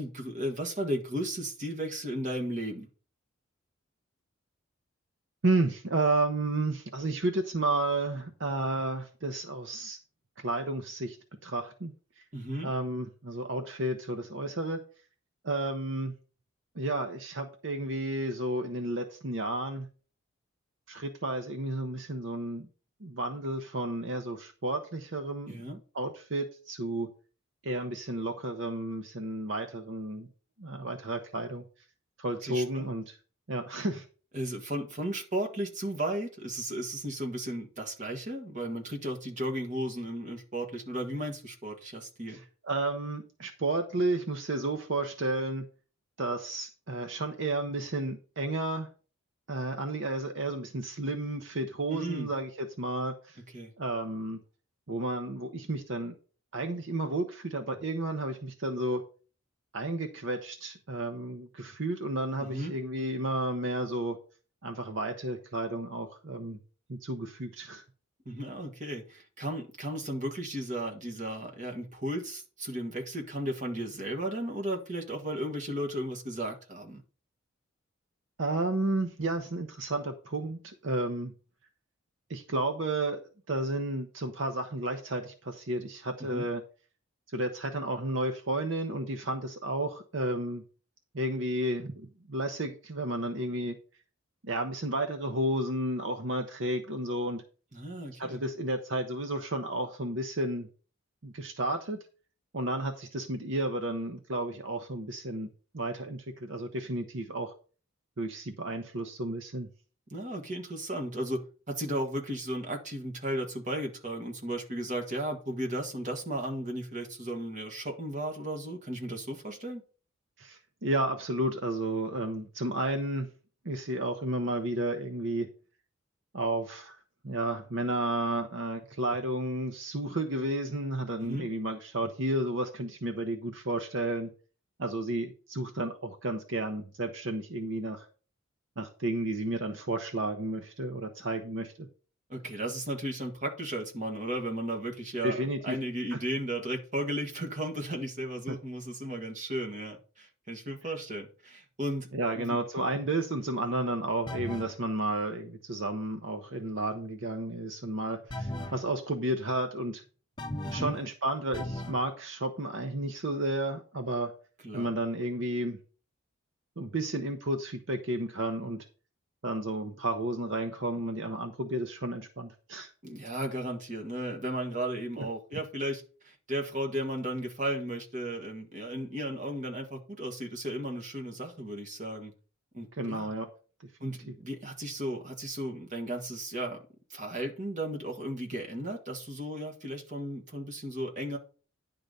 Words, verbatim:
Grö äh, was war der größte Stilwechsel in deinem Leben? Hm, ähm, also ich würde jetzt mal, äh, das aus Kleidungssicht betrachten, Mhm. ähm, also Outfit, so das Äußere. Ähm, ja, ich habe irgendwie so in den letzten Jahren schrittweise irgendwie so ein bisschen so 'n Wandel von eher so sportlicherem Ja. Outfit zu eher ein bisschen lockerem, bisschen weiteren äh, weiterer Kleidung Okay, vollzogen spannend. und ja. Also, von von sportlich zu weit? Ist es ist es nicht so 'n bisschen das Gleiche? Weil man trägt ja auch die Jogginghosen im im Sportlichen oder wie meinst du sportlicher Stil? Ähm, sportlich musst du dir so vorstellen, dass, äh, schon eher 'n bisschen enger, äh, anlie also eher so 'n bisschen slim fit Hosen, Mhm, sage ich jetzt mal, okay. ähm, wo man wo ich mich dann eigentlich immer wohlgefühlt habe, aber irgendwann habe ich mich dann so eingequetscht, ähm, gefühlt und dann habe ich Mhm. irgendwie immer mehr so einfach weite Kleidung auch, ähm, hinzugefügt. Mhm, ah, okay. Kam kam es dann wirklich dieser dieser, ja, Impuls zu dem Wechsel kam der von dir selber dann oder vielleicht auch, weil irgendwelche Leute irgendwas gesagt haben? Ähm, ja, ist 'n interessanter Punkt. Ähm Ich glaube, da sind so 'n paar Sachen gleichzeitig passiert. Ich Mhm. hatte zu der Zeit dann auch 'ne neue Freundin und die fand es auch, ähm, irgendwie lässig, wenn man dann irgendwie, ja, 'n bisschen weitere Hosen auch mal trägt und so. Und Ah, ich hatte okay. das in der Zeit sowieso schon auch so 'n bisschen gestartet und dann hat sich das mit ihr aber dann, glaube ich, auch so 'n bisschen weiterentwickelt, also definitiv auch durch sie beeinflusst so 'n bisschen. Ah, okay, interessant. Also, hat sie da auch wirklich so 'n aktiven Teil dazu beigetragen und zum Beispiel gesagt: „Ja, probier das und das mal an“, wenn ihr vielleicht zusammen, ja, shoppen wart oder so? Kann ich mir das so vorstellen? Ja, absolut. Also, ähm, zum einen ist sie auch immer mal wieder irgendwie auf, ja, Männer äh, Kleidungssuche gewesen, hat dann Mhm. irgendwie mal geschaut: „Hier, so was könnte ich mir bei dir gut vorstellen.“ Also, sie sucht dann auch ganz gern selbstständig irgendwie nach nach Dingen, die sie mir dann vorschlagen möchte oder zeigen möchte. Okay, das ist natürlich dann praktisch als Mann, oder? Wenn man da wirklich ja Definitiv. einige Ideen da direkt vorgelegt bekommt und dann nicht selber suchen muss, ist immer ganz schön, ja. Kann ich mir vorstellen. Und Ja, genau. Zum einen das und zum anderen dann auch eben, dass man mal irgendwie zusammen auch in 'n Laden gegangen ist und mal was ausprobiert hat und schon mhm, entspannt, weil ich mag Shoppen eigentlich nicht so sehr, aber wenn man klar. dann irgendwie so 'n bisschen Inputs, Feedback geben kann und dann so 'n paar Hosen reinkommen, man die einmal anprobiert, ist schon entspannt. Ja, garantiert, ne? Wenn man grade eben auch, ja, vielleicht der Frau, der man dann gefallen möchte, ähm, ja, in ihren Augen dann einfach gut aussieht, ist ja immer 'ne schöne Sache, würde ich sagen. Und Genau, ja, ja, und definitiv. wie hat sich so hat sich so dein ganzes, ja, Verhalten damit auch irgendwie geändert, dass du so, ja, vielleicht von von bisschen so enger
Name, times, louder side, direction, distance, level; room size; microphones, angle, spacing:
voice 1, 0.0-2.9 12.3-12.7 25.5-25.8 32.4-32.9 34.3-42.4 51.9-52.3 53.5-53.7 62.4-62.7 68.2-77.0 86.3-86.5 97.7-98.4 110.1-119.8 131.2-131.5 142.3-152.6 153.6-153.7 160.6-161.0 164.6-164.9 173.0-182.3 182.7-183.3 184.0-186.8 187.1-191.4, right 1 dB, 35° right, 1.7 m, -35 dB
voice 2, 5.4-10.0 10.4-11.2 11.4-11.9 12.6-14.8 15.4-16.1 16.7-19.9 20.9-22.7 23.0-25.6 25.9-27.1 27.6-30.3 30.6-31.6 32.2-33.2 33.5-34.0 42.3-45.7 46.2-48.9 49.5-53.4 53.8-54.4 54.9-56.1 56.5-59.0 59.7-64.2 64.6-66.6 66.9-67.8 78.4-81.3 82.3-83.2 83.5-86.6 87.3-90.6 91.1-93.8 94.4-97.4 98.2-100.7 101.2-102.0 102.5-107.5 108.2-109.7 120.4-123.3 123.6-125.5 126.3-127.0 127.2-134.3 134.8-138.1 138.8-141.9 145.2-145.8 148.5-148.6 152.1-160.0 160.7-164.3 164.7-165.8 166.8-168.9 169.4-172.9 175.2-175.3 182.9-183.5 184.0-184.1, right 2 dB, 65° right, 0.9 m, -32 dB
sound 1, 154.3-154.8 158.3-158.9 160.4-161.0 161.5-162.1, left 1 dB, 20° left, 0.7 m, -36 dB
10.5 x 3.9 x 6.6 m
head